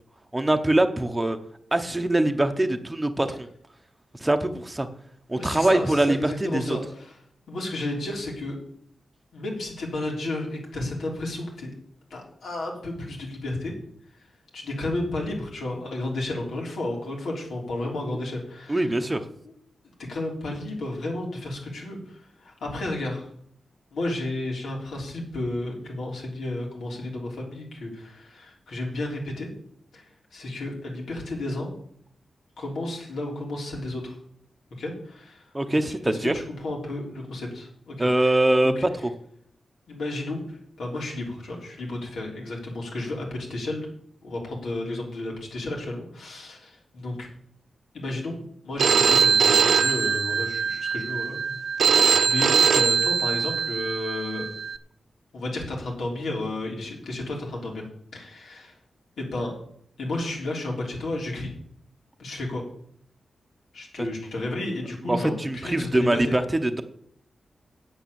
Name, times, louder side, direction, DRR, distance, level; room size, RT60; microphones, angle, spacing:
voice 1, 0.3-1.4 1.7-3.5 4.2-4.9 5.3-6.8 18.7-19.2 35.5-36.3 38.0-39.1 65.1-66.8, right 1 dB, 10° right, 7 dB, 0.8 m, -23 dB
voice 2, 5.3-7.2 7.5-8.6 9.3-11.7 12.1-13.7 14.5-18.9 20.1-23.3 23.9-29.5 29.9-30.0 30.3-31.7 32.6-34.2 34.8-35.4 35.9-38.4 38.8-38.9 39.9-43.9 44.2-47.3 47.9-51.6 51.8-54.5 55.3-57.9 58.1-58.8 59.2-59.5 60.0-61.5 62.2-62.6 63.7-66.3, left 2 dB, 90° left, -1 dB, 3.5 m, -32 dB
Telephone, 48.8-54.8, right 6 dB, 65° right, 0.5 m, -22 dB
9.0 x 8.1 x 6.9 m, 0.67 s
wide cardioid pair, 165°, 0 cm